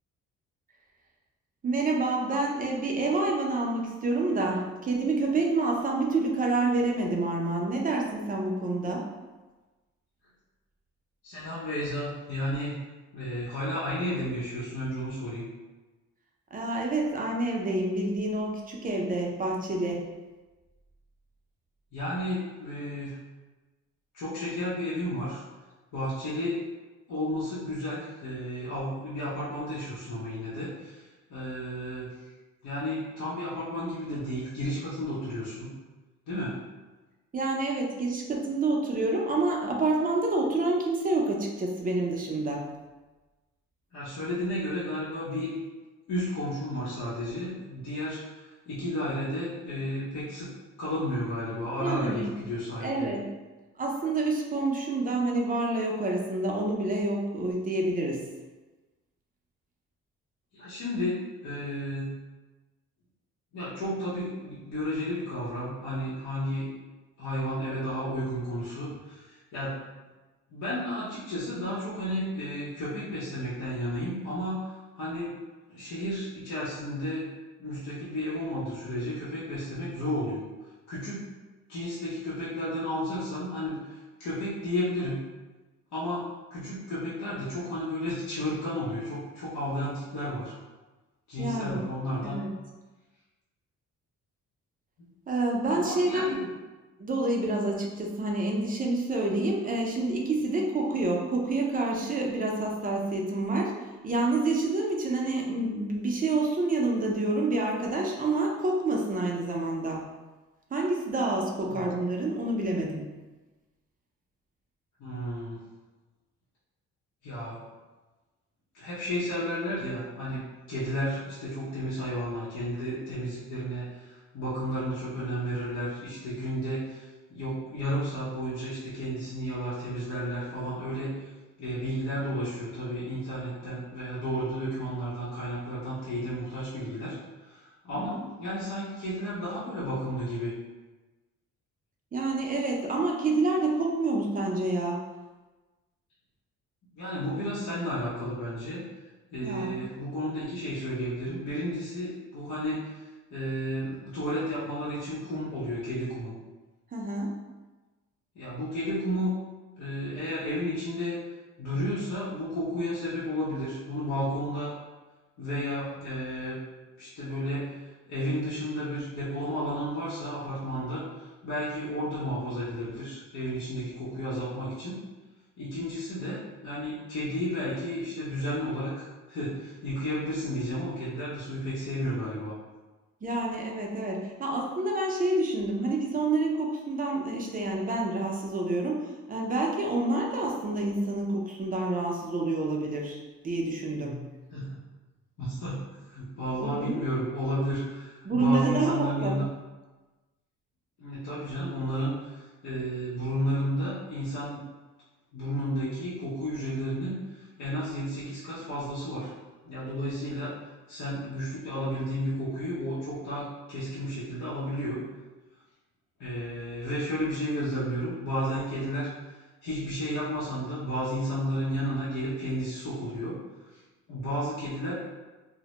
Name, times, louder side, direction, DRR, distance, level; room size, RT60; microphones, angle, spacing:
voice 1, 1.6-9.0 16.5-20.0 37.3-42.6 51.8-52.3 52.8-53.3 53.8-58.2 91.4-91.8 92.2-92.5 95.3-96.5 97.0-103.7 104.0-110.1 110.7-113.0 137.9-138.2 142.1-145.0 149.4-149.8 156.9-157.3 183.2-194.3 196.6-197.0 198.2-199.4, right 2 dB, 30° right, 0 dB, 0.5 m, -28 dB
voice 2, 11.2-12.8 13.1-15.5 21.9-23.2 24.1-25.4 25.9-26.6 27.1-31.0 31.3-32.1 32.6-35.7 36.3-36.6 43.9-45.5 46.1-50.5 50.8-53.2 60.5-62.1 63.5-66.7 67.2-69.7 70.5-75.3 75.7-77.2 77.6-80.4 80.9-81.3 81.7-85.2 85.9-86.3 86.5-90.5 91.3-92.4 95.0-95.1 95.7-96.4 111.6-111.9 115.0-115.6 117.2-117.6 118.7-120.4 120.7-131.3 131.6-137.2 137.4-140.5 147.0-148.8 149.3-153.0 153.3-156.3 158.4-159.3 159.8-161.2 161.6-164.7 165.4-166.6 167.0-167.8 168.1-175.1 175.6-182.5 194.5-194.8 195.4-199.5 201.0-204.6 205.3-209.3 209.6-210.5 210.9-215.0 216.2-219.1 219.6-223.4 223.7-223.8 224.1-224.9, equal, 70° left, -9 dB, 0.7 m, -32 dB
2.1 x 2.1 x 2.8 m, 1.2 s
cardioid pair, 90°, 30 cm